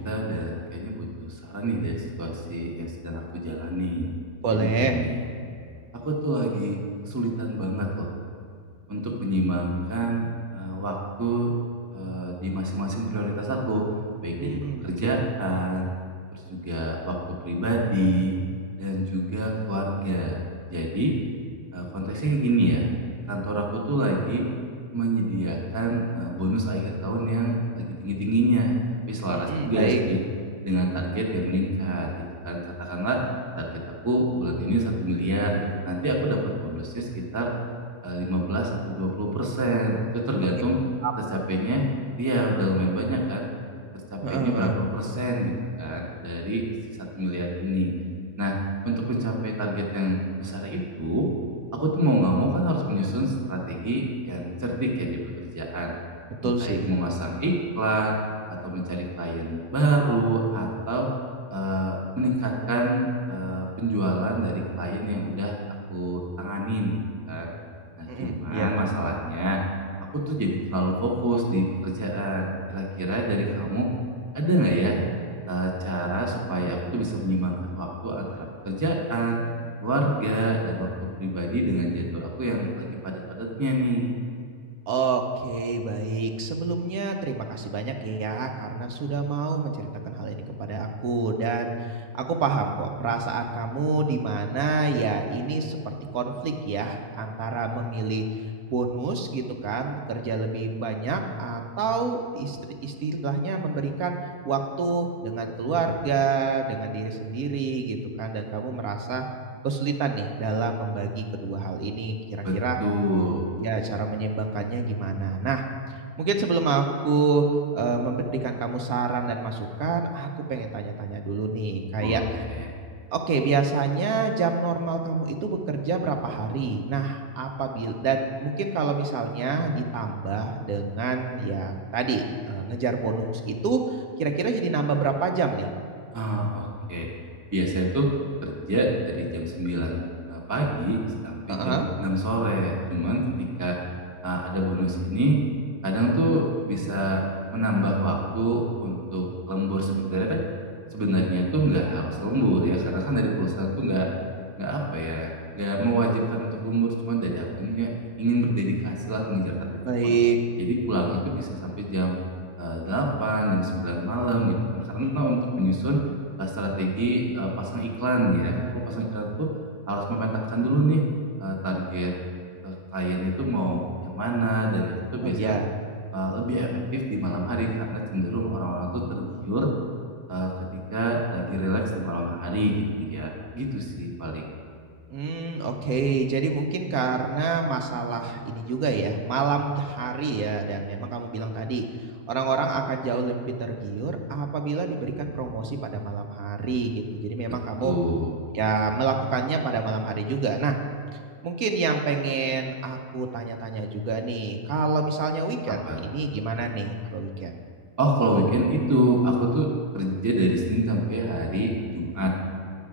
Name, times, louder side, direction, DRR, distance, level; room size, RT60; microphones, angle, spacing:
voice 1, 0.0-4.1 4.5-5.2 5.9-8.1 8.9-11.5 11.9-13.8 14.2-14.6 14.8-15.9 16.3-18.4 18.8-20.4 20.7-21.1 21.7-22.9 23.3-24.5 24.9-28.8 29.1-30.2 30.6-33.2 33.6-37.5 38.0-40.8 41.2-41.9 42.2-43.5 44.1-45.5 45.8-46.6 47.0-47.9 48.4-48.6 48.8-51.3 51.7-55.9 56.4-58.2 58.5-61.1 61.5-65.6 65.9-67.0 67.3-67.5 68.0-69.6 70.1-73.9 74.3-75.0 75.5-79.4 79.8-84.1 112.4-113.4 122.0-122.7 136.1-137.1 137.5-138.1 138.4-140.0 140.3-143.7 144.2-145.4 145.8-147.2 147.5-150.4 150.9-154.1 154.6-157.9 158.2-159.8 160.6-162.1 162.6-166.0 166.4-169.5 169.9-171.0 171.4-172.1 172.6-175.5 176.1-179.7 180.3-184.5 197.8-198.3 205.8-206.0 208.0-209.7 209.9-212.3, right 1 dB, 15° right, -1 dB, 0.8 m, -26 dB
voice 2, 4.4-5.0 14.4-14.9 29.3-30.0 41.0-41.1 44.2-44.8 56.4-56.9 68.1-68.7 84.9-98.2 98.7-102.6 102.8-104.2 104.4-109.2 109.6-112.8 113.6-115.6 116.2-117.5 117.7-122.2 123.1-135.7 141.5-141.9 159.9-160.4 175.2-175.7 185.1-191.8 192.3-197.9 198.5-200.8 201.4-207.6, right 4 dB, 80° right, 4 dB, 1.2 m, -27 dB
10.0 x 5.6 x 4.8 m, 2.3 s
omnidirectional pair, 1.5 m